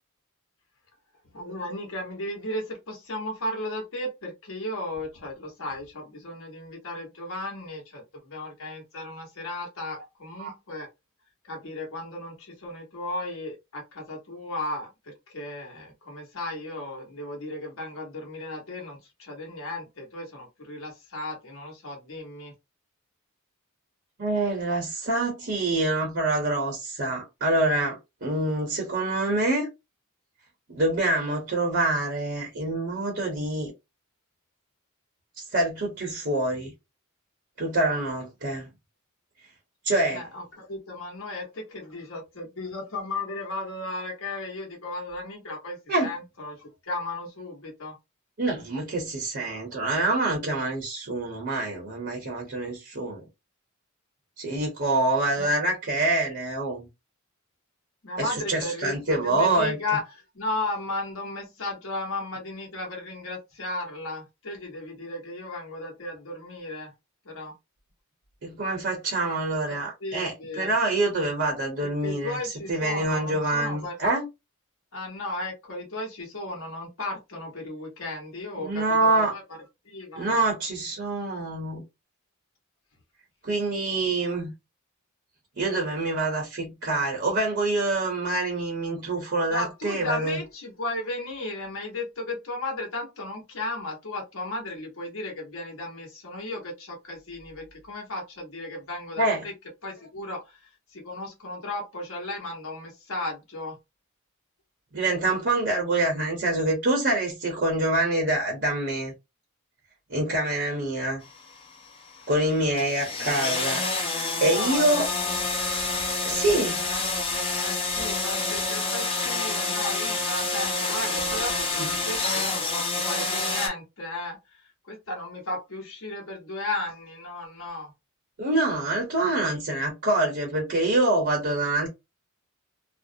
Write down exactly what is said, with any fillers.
Allora, Nica, mi devi dire se possiamo farlo da te perché io, cioè, lo sai, ho bisogno di invitare Giovanni, cioè, dobbiamo organizzare una serata, comunque capire quando non ci sono i tuoi a casa tua, perché come sai io devo dire che vengo a dormire da te, non succede niente, i tuoi sono più rilassati, non lo so, dimmi. Eh, rilassati è una parola grossa. Allora, mm, secondo me dobbiamo trovare il modo di stare tutti fuori tutta la notte. Eh, Cioè, ho capito, ma noi a te che dici? A te- dici a tua madre vado da Rachele, io dico vado da Nicla, poi si eh, sentono, ci chiamano subito. no, ma che si sentono? La mamma non chiama nessuno, mai, non ha mai chiamato nessuno. Si dico, vado da Rachele, oh, Mia è madre c'è successo tante visto che mi volte. dica no, mando un messaggio alla mamma di Nicla per ringraziarla. Te gli devi dire che io vengo da te a dormire, però. E come facciamo allora? Eh, Possibile. però io dove vado a Perché i dormire tuoi se ci ti vieni sono, con non sono Giovanni? per... Eh? Ah no, ecco, i tuoi ci sono, non partono per i weekend. Io ho capito che i No, tuoi partivano. no, ci sono. Quindi io dove mi vado a ficcare? O vengo io, magari mi, mi intrufolo da No, tu te, da vado... me ci puoi venire, mi hai detto che tua madre tanto non chiama, tu a tua madre gli puoi dire che vieni da me, sono io che ho casini, perché come faccio a dire che vengo da Eh, te, che poi sicuro si conoscono troppo, cioè lei manda un messaggio. diventa un po' ingarbugliata, nel senso che tu saresti con Giovanni da, da me, in camera mia, con i miei a casa. E io... Sì, Ma sì, ma perché fai schifo? No, io me la sento, guarda che però con questa io non posso fare più niente, eh. Questa non mi fa più uscire per due anni, no, no. no, il tuo non se ne accorge perché io vado da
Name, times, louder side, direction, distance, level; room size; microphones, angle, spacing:
voice 1, 1.3-10.9 11.5-22.5 40.1-47.9 55.4-55.5 58.0-60.0 60.3-66.9 67.2-67.5 69.7-70.7 71.8-74.0 74.9-79.4 79.9-80.4 84.2-84.4 89.5-99.5 99.8-100.6 100.9-103.8 114.3-115.1 117.6-124.4 124.9-127.9, left 2 dB, 65° left, 1.0 m, -35 dB
voice 2, 24.2-29.7 30.7-33.7 35.4-36.7 37.6-38.7 39.8-40.2 45.9-46.1 48.4-53.2 54.4-56.9 58.2-59.8 68.4-74.3 78.6-79.3 80.2-81.8 83.4-84.5 85.6-90.4 99.2-99.5 104.9-109.1 110.1-111.2 112.3-113.8 114.4-115.1 116.2-116.8 121.8-121.9 128.4-131.9, right 2 dB, 50° right, 0.9 m, -26 dB
sound 1, 111.2-123.7, left 3 dB, 25° left, 0.6 m, -28 dB
2.5 x 2.0 x 2.6 m
head